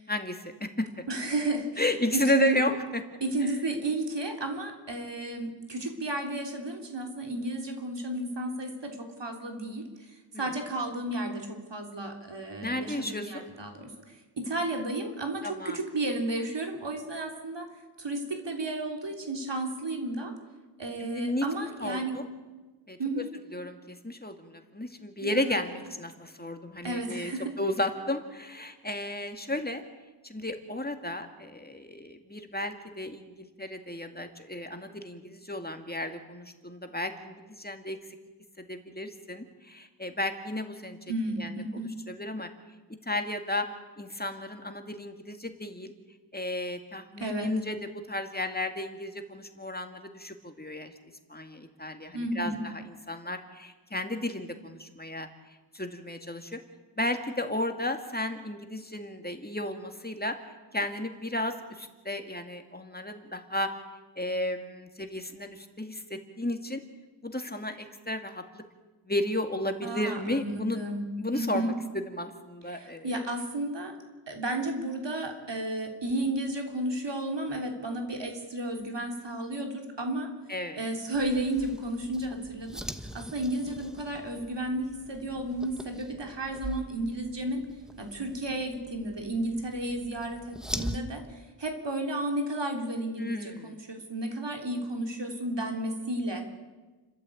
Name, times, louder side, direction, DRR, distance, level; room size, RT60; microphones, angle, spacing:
voice 1, 0.1-1.0 1.8-3.0 10.3-10.5 12.6-13.5 15.4-15.8 21.0-21.5 21.8-22.3 22.9-23.3 23.5-29.8 30.2-38.0 38.6-41.0 41.4-41.6 42.1-42.5 43.1-43.7 44.0-45.9 46.3-50.9 51.3-55.3 55.7-56.6 57.0-60.4 60.7-63.7 64.2-66.8 67.2-68.6 69.1-70.8 71.2-71.8 72.1-73.2 80.5-80.8 93.2-93.8, left 1 dB, 20° left, 6 dB, 2.2 m, -33 dB
voice 2, 1.1-1.8 2.1-2.6 3.2-9.8 10.4-17.7 18.0-20.3 20.8-22.2 23.0-23.3 25.2-25.5 26.8-27.6 41.1-41.9 47.2-47.5 52.1-52.6 69.8-71.7 72.7-73.9 74.3-80.3 80.8-82.8 83.1-87.6 88.0-96.4, right 2 dB, 85° right, 3 dB, 3.5 m, -32 dB
sound 1, 81.1-91.0, equal, ahead, 1.2 m, -42 dB
29.5 x 13.0 x 8.7 m, 1.2 s
wide cardioid pair, 65°, 42 cm